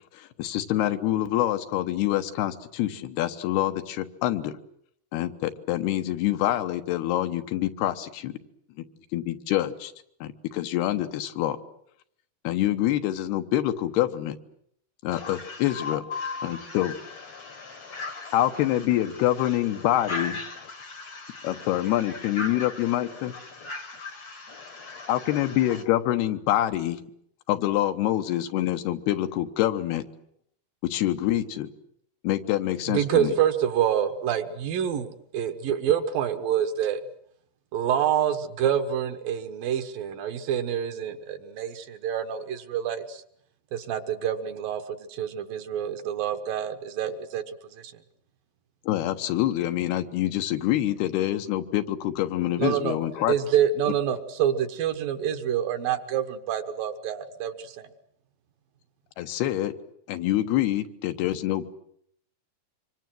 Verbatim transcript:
The systematic rule of law is called the U S Constitution. That's the law that you're under. Right? That that means if you violate that law, you can be prosecuted. Right? You can be judged, right? Because you're under this law. Now you agree that there's no biblical government uh, of Israel. And so how can there be a governing body? I'm sorry, Money, can you mute up your mic, sir? How can there be a governing body of the law of Moses when there's no biblical government which you agreed to? Make that make sense? Because first of all, like you, it, your your point was that laws govern a nation. Are you saying there isn't a nation? There are no Israelites. That's not the governing law for the children of Israel. Is the law of God? Is that is that your position? Well, absolutely. I mean, I, you just agreed that there is no biblical government of no, Israel. No, no. In Christ. Is there? No, no, no. So the children of Israel are not governed by the law of God. Is that what you're saying? I said, and you agreed that there's no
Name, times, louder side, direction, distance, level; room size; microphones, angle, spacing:
voice 1, 0.1-4.5 5.1-8.4 9.1-9.9 10.2-11.6 12.4-14.4 15.0-16.0 16.4-16.9 18.3-20.3 21.4-23.3 25.1-27.0 27.5-30.0 30.9-31.7 32.2-33.3 48.9-53.4 59.2-59.7 60.1-61.8, left 13 dB, 80° left, 3.1 m, -26 dB
voice 2, 15.1-25.8, left 3 dB, 60° left, 1.9 m, -38 dB
voice 3, 32.9-37.0 37.7-43.2 43.7-47.4 47.7-47.9 52.6-52.9 53.3-57.9, right 9 dB, 70° right, 2.7 m, -27 dB
25.5 x 25.0 x 7.7 m
omnidirectional pair, 4.6 m